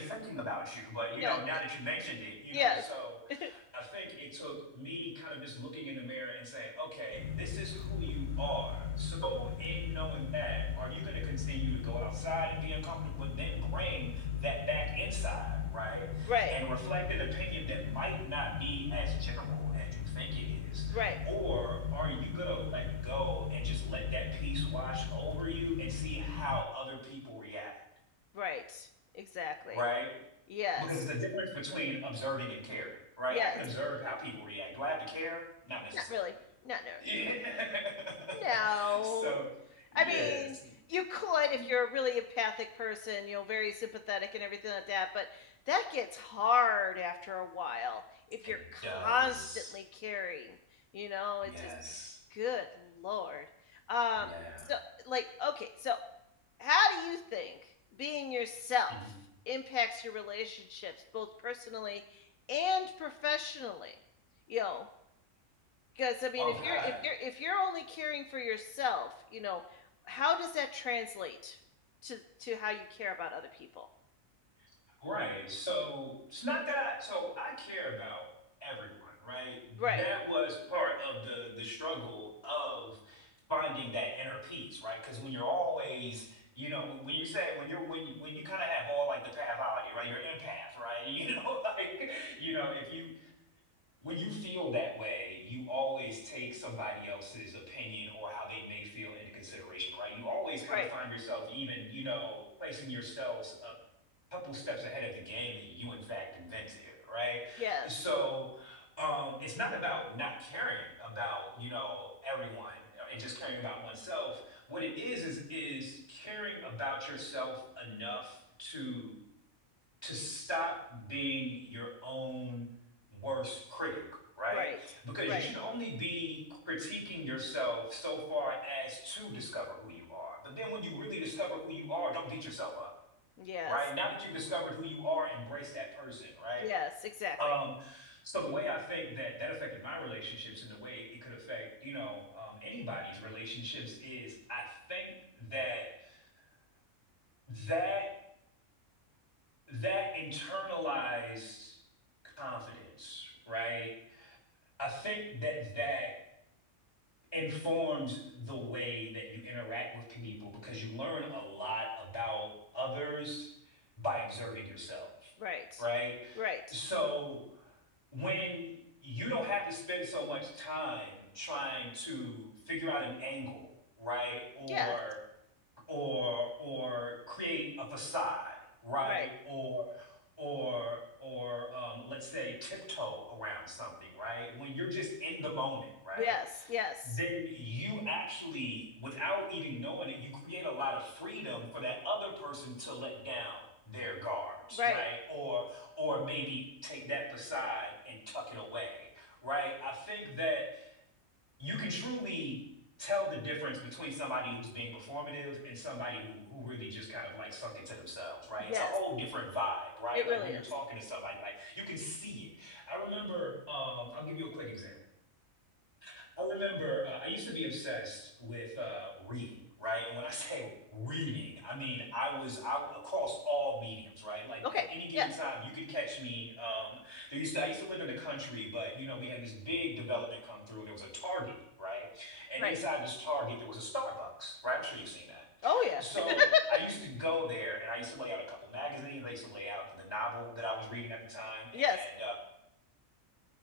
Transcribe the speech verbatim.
thinking about you, but you know, Yeah. now that you mentioned it, you know, Yes. so I think it took me kind of just looking in the mirror and saying, okay, this is who you are. So in knowing that, are you going to continue to go outside and be uncomfortable, but then bring that back inside, right? Right. And reflect an opinion that might not be as general as you think it is. Right. Or are you gonna let go and just let that peace wash over you and see how other people react? Right. Exactly. Right? Because Yes. the difference between observing and caring, right? I can Yes. observe how people react. Do I have to care? Not Not necessarily. really. No, no. Yeah. No. So, I mean, yes. you could if you're a really empathic person, you know, very sympathetic and everything like that, but that gets hard after a while if you're It does. constantly caring. You know, it's just Yes. good Lord. Um, Yeah. so like okay, so how do you think being yourself Mhm. impacts your relationships both personally and professionally? You know, because I mean, Oh if you're if God. you're if you're only caring for yourself, you know, how does that translate to to how you care about other people? Right. So it's not that I so I care about everyone, right? Right. That was part of the the struggle of finding that inner peace, right? Because when you're always, you know, when when you say when you're when you when you kind of have all like the pathology, right? You're an empath, right? You know, like you know, if you when you feel that way, you always take somebody else's opinion or how they may feel into consideration, right? You always kind of Right. find yourself even, you know, placing yourselves a couple steps ahead of the game that you in fact invented, right? Yes. So um, it's not about not caring about, you know, everyone and just caring about oneself. What it is is is caring about yourself enough to to stop being your own worst critic, right? Right. Because you Right. should only be critiquing yourself so far as to discover who you are. But then when you really discover who you are, don't beat yourself up, right? Yes. Now that you've discovered who you are, embrace that person, right? Yes, exactly. Um, so the way I think that that affected my relationships and the way it could affect, you know, um, anybody's relationships is I think that that that internalized confidence, right? I think that that informs the way that you interact with people because you learn a lot about others by observing yourself, Right. right? Right. So when you don't have to spend so much time trying to figure out an angle, right? Yes. Or or or create a facade, right? Right. Or or or um, let's say tiptoe around something, right? When you're just in the moment, right? Yes. Yes. Then you actually, without even knowing it, you create a lot of freedom for that other person to let down their guards, Right. right? Or or maybe take that aside and tuck it away, right? I think that you can truly tell the difference between somebody who's being performative and somebody who, who really just kind of like sunk into themselves, right? It's a Yes. whole different vibe, It right? Like really when you're is. talking to somebody, like you can see it. I remember, um, I'll give you a quick example. I remember uh, I used to be obsessed with uh, reading, right? And when I say reading, I mean I was out across all mediums, right? Like at Okay. any given Yes. time, you could catch me. Um, there used to, I used to live in the country, but you know we had this big development come through. There was a Target, right? And Right. inside this Target, there was a Starbucks, right? I'm sure you've seen that. Oh yeah. So I used to go there, and I used to lay out a couple magazines. I used to lay out the novel that I was reading at the time, Yes. and uh,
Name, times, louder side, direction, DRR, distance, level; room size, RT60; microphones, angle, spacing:
voice 1, 0.0-27.8 29.7-30.2 30.8-36.2 37.0-40.7 41.5-41.6 48.4-49.7 51.4-52.2 54.2-54.7 58.9-59.1 66.4-67.0 75.0-78.3 78.6-93.3 94.0-103.7 104.3-119.1 120.0-122.6 123.1-124.1 124.4-132.9 133.7-136.7 137.4-146.3 147.5-148.1 149.7-151.8 152.2-154.4 154.8-156.1 157.3-163.5 164.0-165.3 165.8-167.8 168.1-173.7 174.0-175.2 175.9-186.4 187.0-201.0 201.6-202.6 203.0-215.0 216.0-236.4 236.7-242.3, left 1 dB, 20° left, -5 dB, 5.9 m, -38 dB
sound 1, 7.1-26.6, left 9 dB, 60° left, 0.9 m, -37 dB
voice 2, 28.3-28.9 29.1-29.8 30.5-30.9 33.3-33.6 35.9-36.3 36.6-37.0 38.3-39.3 39.9-40.5 40.9-48.0 48.3-50.5 50.9-51.7 52.3-53.4 53.9-54.3 54.7-56.0 56.6-57.6 58.0-58.9 59.5-62.0 62.5-63.9 64.5-64.9 66.0-69.6 70.1-71.6 72.0-73.5 73.8-73.9 79.8-80.0 100.7-100.9 107.6-107.9 124.5-124.8 125.3-125.5 133.4-133.8 136.6-137.4 165.4-165.8 166.4-166.6 174.7-175.0 179.1-179.3 186.2-187.0 194.8-195.0 208.7-208.9 210.1-210.6 224.6-224.9 225.1-225.3 232.6-232.8 235.6-236.0 236.4-236.6 241.7-242.0, left 8 dB, 80° left, 8 dB, 1.1 m, -33 dB
25.5 x 9.6 x 3.4 m, 0.76 s
omnidirectional pair, 1.4 m